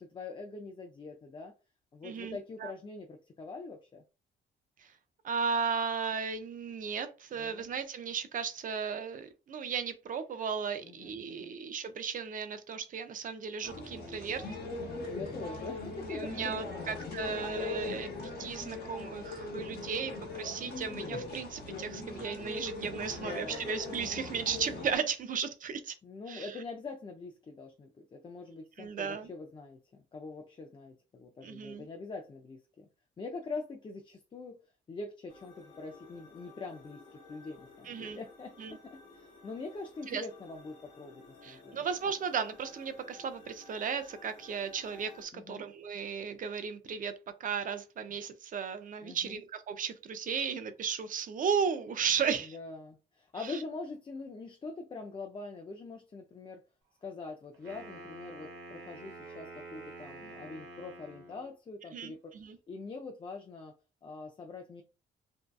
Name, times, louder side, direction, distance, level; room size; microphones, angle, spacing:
voice 1, 0.0-1.5 1.9-4.0 7.3-7.6 10.8-11.6 14.8-17.5 23.1-23.7 26.0-32.9 33.2-34.6 34.9-41.8 45.3-45.6 49.0-49.4 52.5-56.6 57.0-63.7 64.0-64.8, left 3 dB, 25° left, 0.3 m, -44 dB
voice 2, 2.0-2.7 5.2-14.5 16.1-18.1 18.4-25.9 26.3-26.6 28.8-29.3 31.4-31.9 37.8-38.2 38.6-38.8 40.1-40.2 41.4-47.1 47.4-52.6 53.4-53.6 61.9-62.6, right 6 dB, 45° right, 0.4 m, -35 dB
sound 1, 13.6-25.0, left 3 dB, 55° left, 0.9 m, -40 dB
sound 2, 35.3-45.2, left 3 dB, 80° left, 1.0 m, -55 dB
Wind instrument woodwind instrument, 57.5-61.5, right 2 dB, 70° right, 1.1 m, -48 dB
2.6 x 2.2 x 2.2 m
cardioid pair, 90°, 20 cm